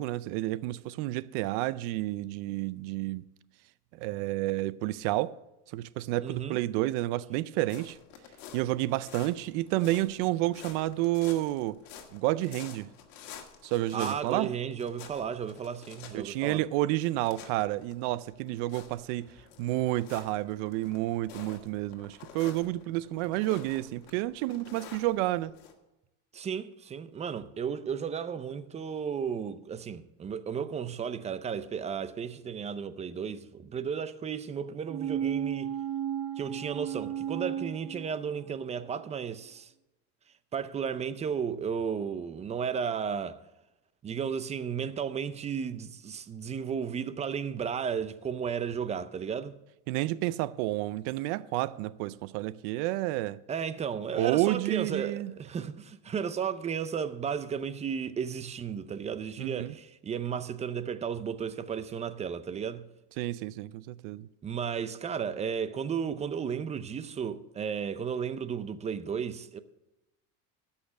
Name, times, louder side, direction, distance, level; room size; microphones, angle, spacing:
voice 1, 0.0-3.2 3.9-5.4 5.7-8.0 8.5-11.8 12.1-12.9 13.6-14.5 16.1-19.3 19.6-25.5 49.9-53.4 54.1-55.3 59.4-59.7 63.2-64.3, right 16 dB, 75° right, 0.6 m, -30 dB
voice 2, 6.2-6.6 13.9-16.6 26.3-35.7 36.4-39.7 40.5-43.4 44.0-49.6 53.5-62.8 64.4-69.6, right 7 dB, 20° right, 0.5 m, -34 dB
sound 1, 7.6-25.7, left 8 dB, 80° left, 1.9 m, -50 dB
sound 2, 34.9-38.6 39.0-39.1, right 9 dB, 45° right, 1.3 m, -34 dB
13.0 x 5.7 x 7.9 m
cardioid pair, 140°, 35 cm